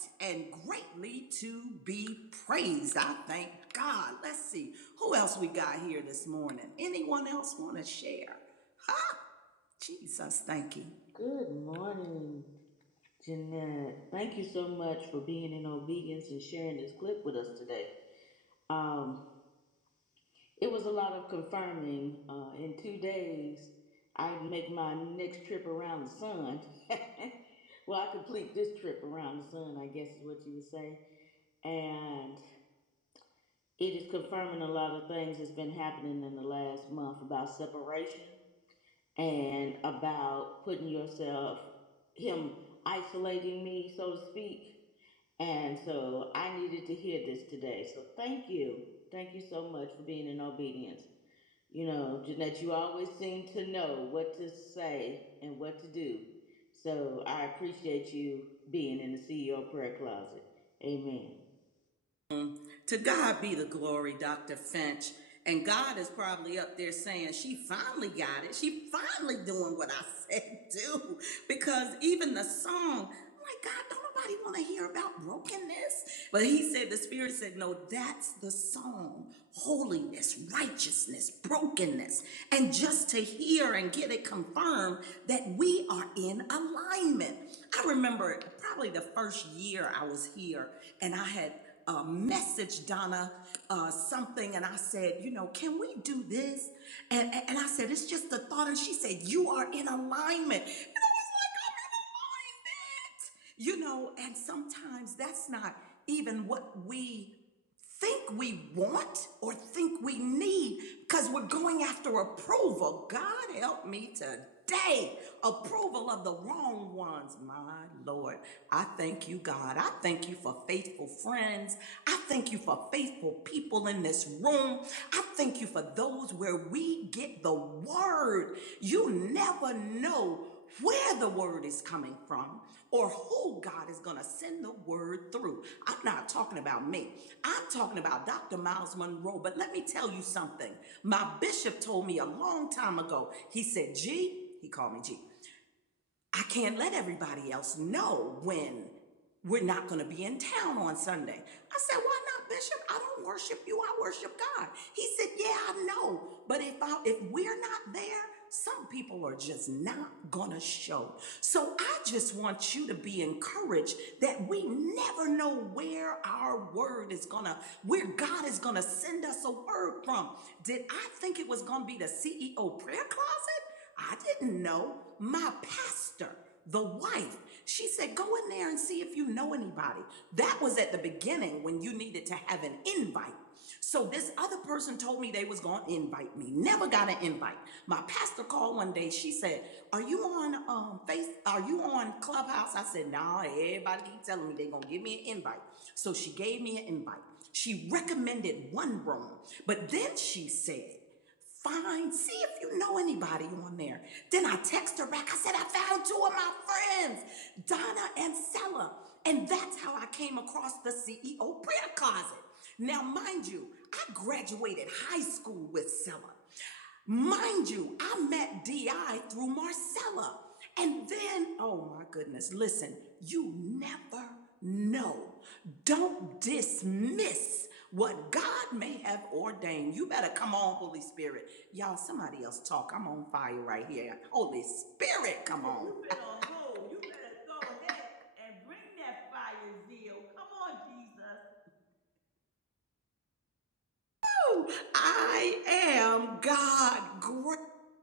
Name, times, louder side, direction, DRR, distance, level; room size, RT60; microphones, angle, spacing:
voice 1, 0.0-8.4 8.8-9.2 9.8-10.9 62.3-78.2 78.4-79.3 79.5-91.5 91.9-103.1 103.4-105.7 106.1-107.3 108.0-130.4 130.7-132.6 132.9-144.3 144.6-145.6 146.3-148.9 149.4-156.2 156.5-176.3 176.7-197.2 197.5-201.0 201.6-208.9 209.2-220.3 220.8-234.7 235.0-235.9 237.6-237.8 244.2-247.6, right 5 dB, 50° right, 10 dB, 0.6 m, -34 dB
voice 2, 11.1-12.5 13.2-17.9 18.1-18.3 18.7-19.2 20.3-23.7 24.1-31.3 31.6-32.6 33.8-38.4 39.2-41.7 42.2-42.5 42.8-44.7 45.0-48.8 49.1-51.0 51.7-56.2 56.8-60.4 60.8-61.3, left 2 dB, 25° left, 0 dB, 0.6 m, -39 dB
voice 3, 235.2-238.1 238.4-241.4, right 1 dB, 90° right, 2 dB, 1.4 m, -44 dB
15.5 x 7.8 x 4.9 m, 1.2 s
head